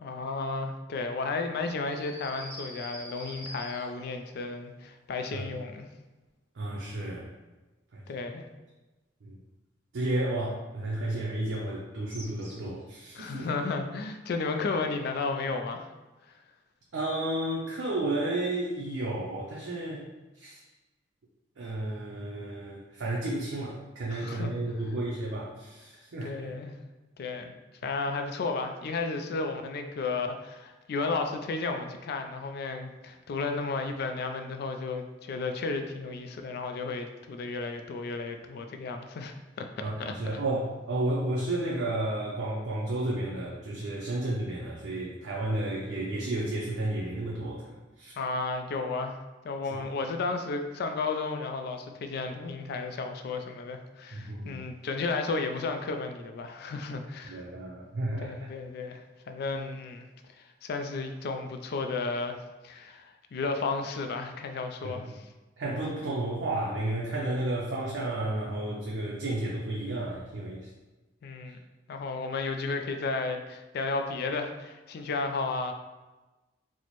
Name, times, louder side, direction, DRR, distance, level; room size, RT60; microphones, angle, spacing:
voice 1, 0.0-5.9 8.1-8.4 13.2-15.9 24.1-24.5 26.2-26.7 27.2-27.5 27.8-40.1 48.2-49.2 49.4-57.4 58.2-60.0 60.3-62.4 62.6-65.2 71.2-71.6 71.9-75.7, left 3 dB, 55° left, 5 dB, 0.3 m, -33 dB
sound 1, 1.8-4.1 12.1-12.8, equal, 15° right, 1.1 m, -44 dB
voice 2, 6.6-7.3 7.9-8.0 9.2-9.3 9.9-13.5 16.9-20.0 20.4-20.6 21.6-26.5 39.8-48.1 54.1-54.6 57.2-58.5 64.8-65.1 65.6-70.7, right 1 dB, 80° right, -4 dB, 0.5 m, -32 dB
4.1 x 2.0 x 3.0 m, 1.1 s
head